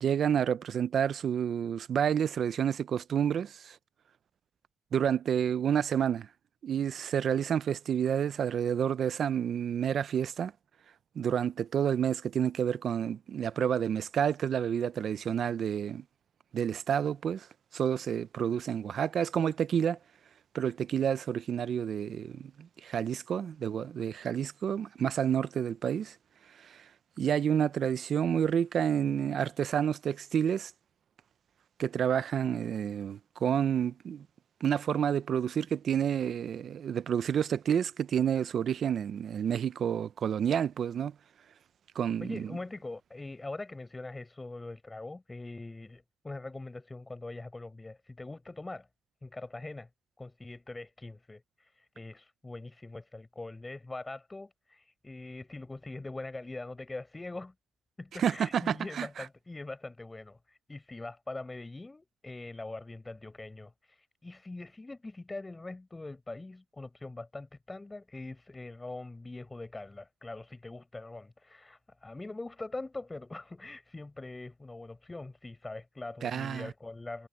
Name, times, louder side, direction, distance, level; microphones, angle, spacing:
voice 1, 0.0-3.8 4.9-6.3 6.6-10.5 11.2-16.0 16.5-17.5 17.7-20.0 20.5-26.1 26.7-26.8 27.2-30.7 31.8-34.2 34.6-41.1 42.0-42.5 58.2-59.1 76.2-76.7, right 8 dB, 60° right, 0.7 m, -29 dB
voice 2, 42.2-48.9 49.2-49.9 50.2-57.5 58.0-77.3, left 2 dB, 20° left, 7.3 m, -43 dB
cardioid pair, 90°, 0 cm